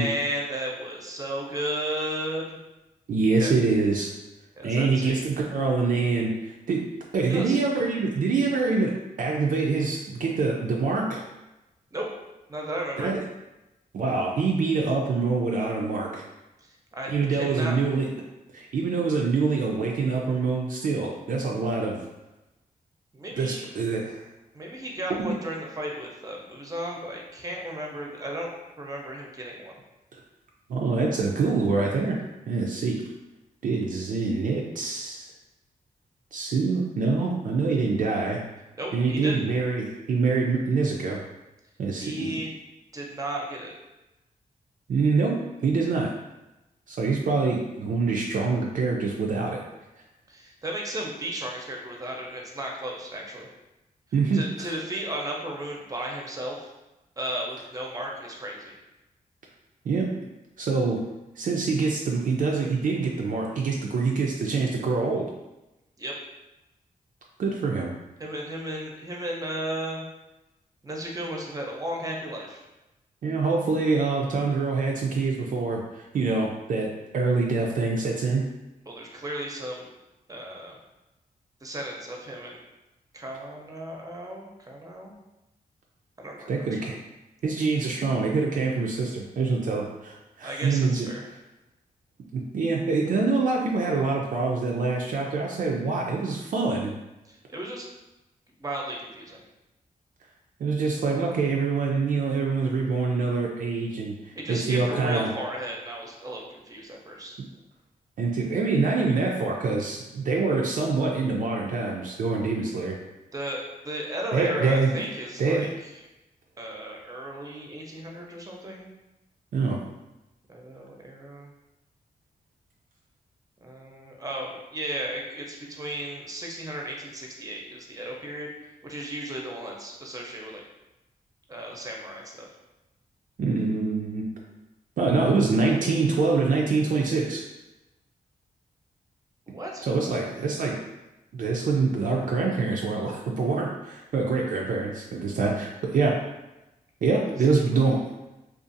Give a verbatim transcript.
Man, that was so good. Yes, it is. Yes, And he gets the girl, and then did hey, did he ever even did he ever even activate his get the the mark? Nope, not that I remember. That wow, he beat her up and roll without a mark. I Even though it was a cannot. newly even though it was a newly awakened upper moon, still that's a lot of this. Maybe Uh, maybe he got one during the fight with uh, Muzan, but I can't remember. I don't remember him getting one. oh, that's a cool right there. Let's see. Did Zenitsu? No, I know he didn't die. Nope, And he he did didn't. marry. He married Nizuka. Let's see. He did not get it. Nope, he does not. So he's probably one of the stronger characters without That makes him the strongest character without it, and it's not close, actually. To, it. to defeat an Upper Moon by himself, uh, with no mark, is crazy. Yeah. So since he gets the he doesn't he did get the mark, he gets the he gets the chance to grow old. Yep. Good for him. Him and him and him and uh, Nezuko must have had a long, happy life. Yeah. Hopefully, uh, Tanjiro had some kids before you know that early death thing sets in. Well, there's clearly some uh, descendants of him and Kanao. Kanao. I don't That could know. have came. His genes are strong. They could have came from his sister. There's no telling. I guess that's fair. Yeah, I know a lot of people had a lot of problems that last chapter. I said, why? It was fun. It was just mildly confusing. It was just like, okay, everyone, you know, everyone's reborn another age, and It they just see skipped all real kind of far ahead, and I was a little confused at first. into. I mean, not even that far, because they were somewhat into modern times during Demon Slayer. The the Edo They, era, I they, think, is they, like uh, early eighteen hundreds or something. no, Edo era. Uh, oh, yeah, it- it's between sixteen hundred and eighteen sixty-eight is the Edo period, which is usually the one that's associated with like uh, the samurai and stuff. mm, oh, no, it was nineteen twelve to nineteen twenty-six. What? So it's like it's like that's when our grandparents were born, well, great grandparents at this time. But yeah, yeah, it was doing.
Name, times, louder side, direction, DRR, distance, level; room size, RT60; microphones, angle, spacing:
voice 1, 0.0-2.6 3.3-3.5 4.6-5.2 7.3-7.6 11.9-12.1 12.5-13.1 16.6-17.8 23.1-23.7 24.5-28.5 28.8-29.8 38.7-39.4 41.9-42.5 42.9-43.7 50.3-53.5 54.3-56.7 57.2-58.7 66.0-66.2 68.2-70.0 70.8-72.6 78.9-79.9 80.3-80.8 81.6-82.6 83.1-85.2 86.2-86.9 90.4-91.3 97.3-97.9 98.6-99.4 104.3-107.4 113.3-115.7 116.6-118.9 120.5-121.5 123.6-128.5 128.8-130.6 131.5-132.5 139.5-139.9 147.3-147.4 147.6-147.9, right 1 dB, 25° right, 0 dB, 0.6 m, -34 dB
voice 2, 3.1-4.1 4.6-6.8 7.1-11.2 13.0-13.2 13.9-16.2 17.1-18.1 18.5-22.0 23.4-24.2 25.2-25.3 30.7-32.2 32.5-33.0 33.6-35.3 36.3-38.4 38.9-41.2 41.8-42.4 44.9-46.1 46.9-49.6 54.1-54.4 59.9-60.1 60.6-61.0 61.4-65.3 67.4-67.9 73.2-78.5 86.5-87.0 87.4-91.1 92.3-96.9 100.6-105.3 107.4-107.5 108.2-113.0 114.3-114.9 115.4-115.7 119.5-119.8 133.4-134.3 135.0-137.4 139.9-140.8 141.3-146.2 147.0-148.1, right 4 dB, 65° right, -1 dB, 0.4 m, -25 dB
2.5 x 2.3 x 2.6 m, 0.99 s
cardioid pair, 65°, 15 cm